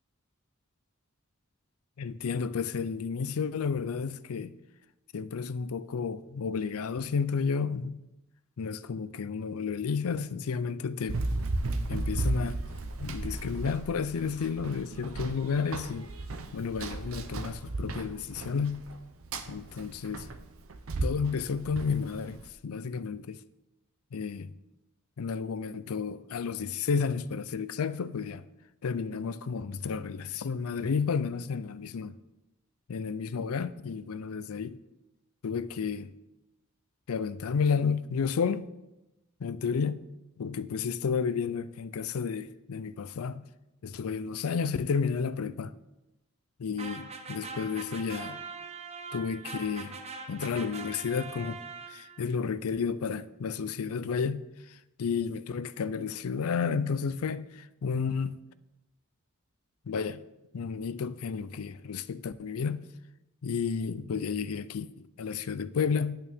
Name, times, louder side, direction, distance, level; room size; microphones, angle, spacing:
voice 1, 2.0-4.6 5.1-8.0 8.6-11.2 11.9-12.6 13.0-16.1 16.5-18.8 19.5-20.3 21.0-22.4 22.6-23.4 24.1-24.5 25.2-28.5 28.8-32.1 32.9-34.7 35.4-36.1 37.1-38.7 39.4-40.0 40.4-43.4 43.8-45.7 46.6-48.4 49.1-50.0 50.3-51.6 51.9-54.4 55.0-58.3 59.9-60.2 60.5-62.8 63.4-66.2, left 5 dB, 75° left, 0.4 m, -31 dB
Run, 11.1-22.5, right 2 dB, 70° right, 0.7 m, -35 dB
sound 1, 46.8-52.3, right 4 dB, 30° right, 0.7 m, -42 dB
9.1 x 8.9 x 3.5 m
head